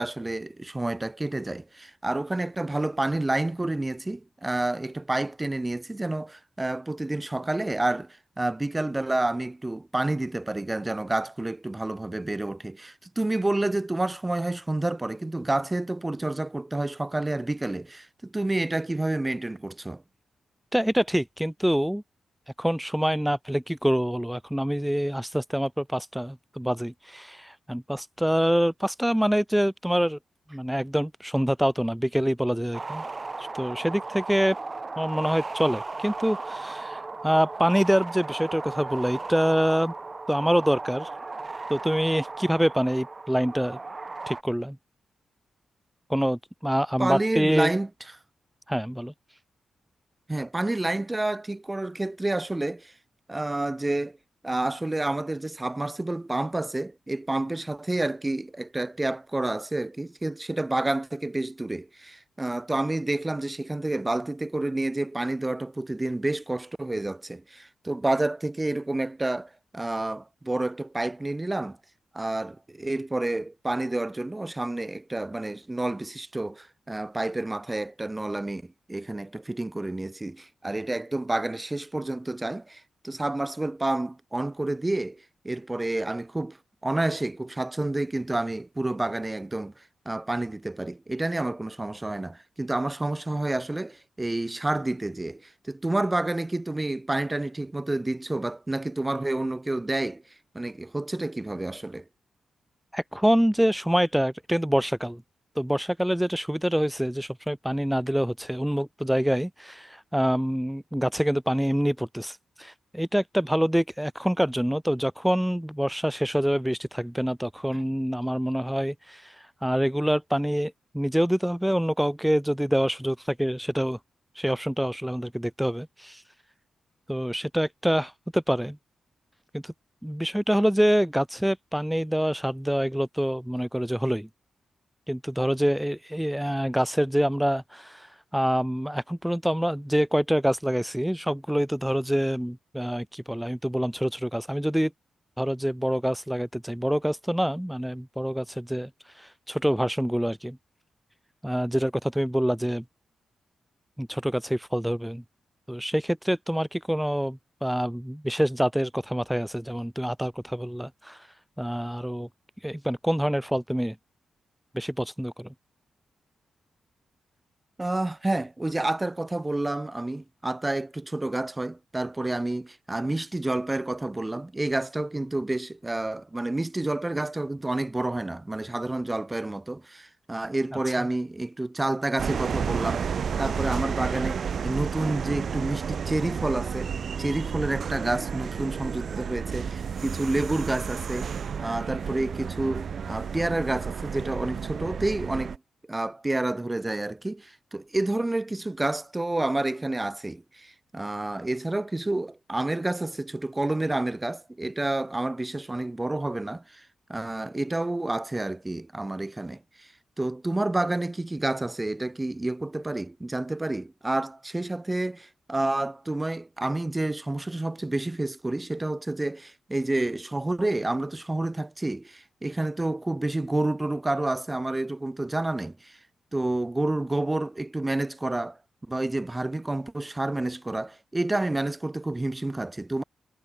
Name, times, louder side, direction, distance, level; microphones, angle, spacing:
voice 1, 0.0-20.0 47.0-47.9 50.3-52.9 53.3-54.2 54.4-71.8 72.1-86.6 86.8-89.7 90.0-100.2 100.5-102.0 167.8-186.9 187.2-195.6 195.9-209.9 210.2-226.0 226.3-228.6 228.9-233.0, right 2 dB, 25° right, 1.4 m, -29 dB
voice 2, 20.7-22.0 22.6-30.2 30.5-33.0 33.4-34.6 35.0-39.9 40.3-41.1 41.7-43.8 44.3-44.8 46.1-47.7 48.7-49.1 102.9-105.2 105.6-124.0 124.3-126.2 127.1-128.8 129.5-129.7 130.0-134.3 135.1-144.9 145.4-150.6 151.4-152.8 154.0-155.2 155.7-162.3 162.6-164.0 164.7-165.5 180.9-181.0, equal, 5° right, 0.8 m, -26 dB
sound 1, 32.7-44.4, right 3 dB, 40° right, 2.8 m, -36 dB
sound 2, 182.2-195.6, right 7 dB, 65° right, 4.8 m, -31 dB
supercardioid pair, 45°, 0 cm